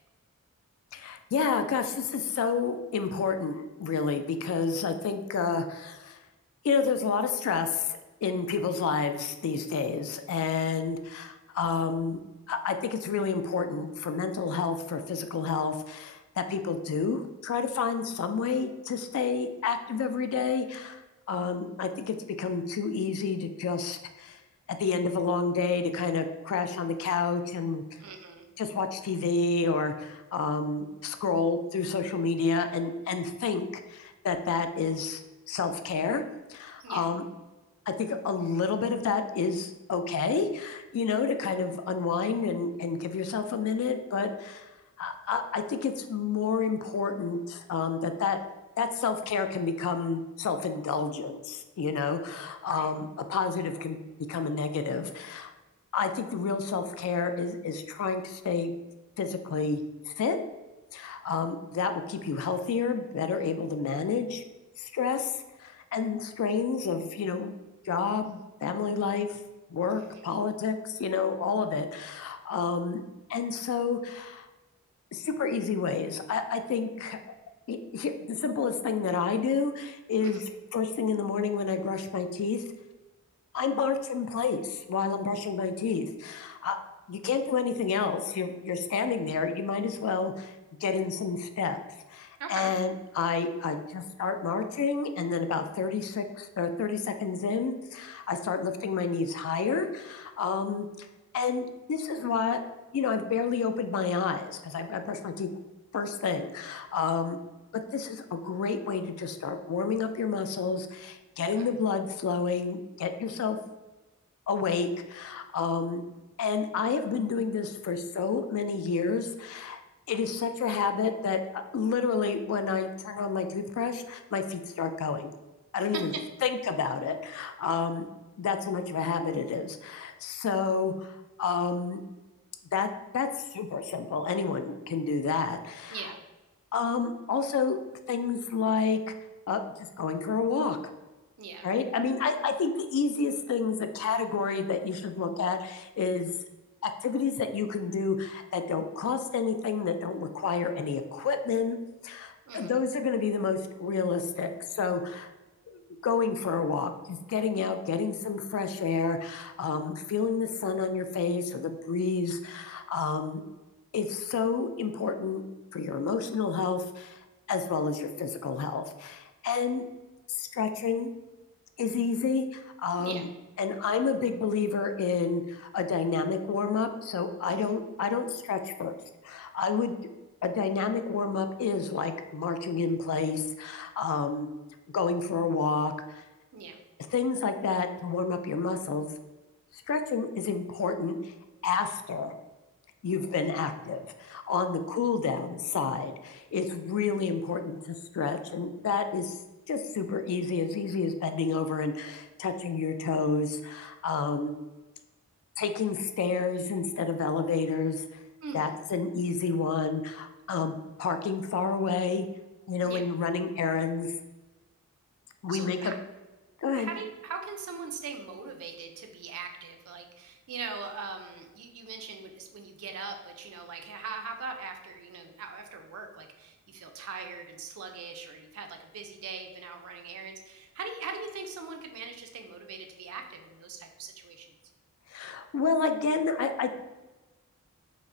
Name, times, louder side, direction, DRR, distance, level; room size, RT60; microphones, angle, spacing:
voice 1, 0.9-6.2 6.6-12.2 12.5-21.0 21.3-24.4 24.7-27.8 28.6-35.2 35.5-36.2 36.5-37.2 37.9-44.6 45.0-48.4 48.8-55.5 55.9-58.7 59.2-59.8 60.2-60.4 60.9-64.4 64.8-65.3 65.6-67.5 67.9-69.3 69.7-73.0 73.3-74.5 75.1-77.2 77.7-80.4 80.7-82.6 83.5-86.8 87.1-90.5 90.8-91.8 92.1-101.1 101.3-102.6 102.9-105.5 105.9-107.4 107.7-113.6 114.5-116.0 116.4-119.8 120.1-125.3 125.7-126.1 126.4-128.1 128.4-132.0 132.7-136.0 136.7-137.8 138.1-139.1 139.5-140.8 141.6-146.3 146.8-151.8 152.0-155.3 155.7-163.4 163.9-165.4 165.7-167.2 167.5-169.8 170.4-171.1 171.8-173.3 173.6-178.9 179.2-180.0 180.4-184.5 184.9-185.9 187.1-189.1 189.9-191.2 191.6-192.3 193.0-199.3 199.7-204.5 205.6-208.0 208.5-212.3 212.7-214.1 215.4-215.9 216.6-216.9 235.1-236.7, left 5 dB, 70° left, 8 dB, 0.3 m, -29 dB
voice 2, 28.0-28.5 36.8-37.1 52.7-52.9 69.9-70.2 80.2-80.5 92.4-92.7 111.6-111.7 125.8-126.2 135.9-136.2 141.4-141.7 152.5-152.8 173.0-173.3 177.5-177.8 186.5-186.8 208.4-208.8 212.8-213.0 215.5-215.9 216.7-234.5, right 5 dB, 75° right, 5 dB, 0.5 m, -41 dB
4.9 x 2.0 x 2.5 m, 1.1 s
head